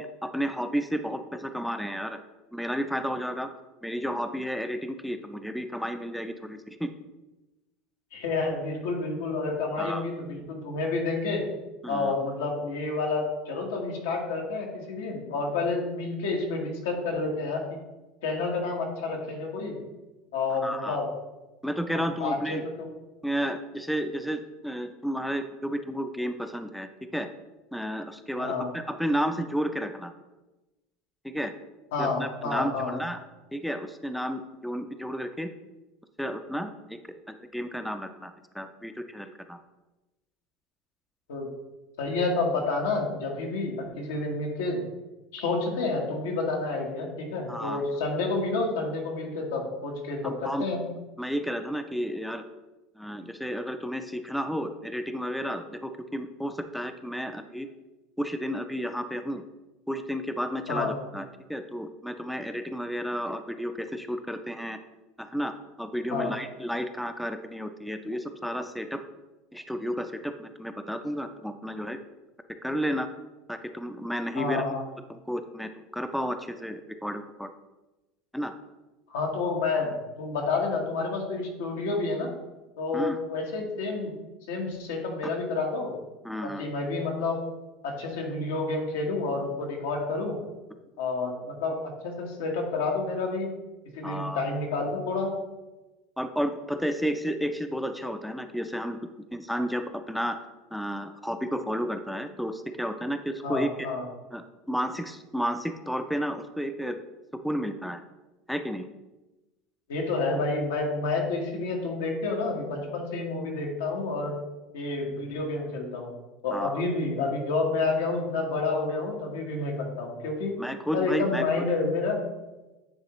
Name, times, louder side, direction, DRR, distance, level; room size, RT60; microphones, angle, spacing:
voice 1, 0.2-2.2 2.5-3.5 3.8-6.9 9.8-10.0 11.8-12.1 20.6-21.0 21.6-22.6 23.2-27.3 27.7-30.1 31.2-31.5 32.0-33.2 33.5-35.5 36.2-37.0 37.3-39.6 47.5-47.8 50.2-50.7 51.2-52.4 53.0-57.7 58.2-59.4 59.9-64.8 65.2-65.5 65.8-69.0 69.5-72.0 72.6-73.1 73.5-74.6 75.1-77.5 78.3-78.5 82.9-83.2 86.2-86.7 94.0-94.4 96.2-99.0 99.3-100.4 100.7-103.9 104.3-107.0 107.4-108.0 108.5-108.9 116.5-116.8 120.6-121.4, equal, ahead, 8 dB, 0.4 m, -32 dB
voice 2, 8.1-11.5 11.9-17.6 18.2-19.8 20.3-21.1 21.9-22.4 22.8-22.9 28.4-28.7 31.9-32.9 41.3-41.5 42.0-44.8 45.3-50.8 60.7-60.9 66.1-66.3 74.3-74.8 79.1-82.3 82.8-84.1 84.5-85.9 86.4-87.4 87.8-90.4 91.0-93.5 93.9-95.3 103.4-104.0 109.9-114.4 114.7-116.1 116.4-120.6 120.9-122.2, left 3 dB, 90° left, 1 dB, 1.4 m, -29 dB
9.5 x 3.6 x 3.1 m, 1.1 s
supercardioid pair, 115°, 0 cm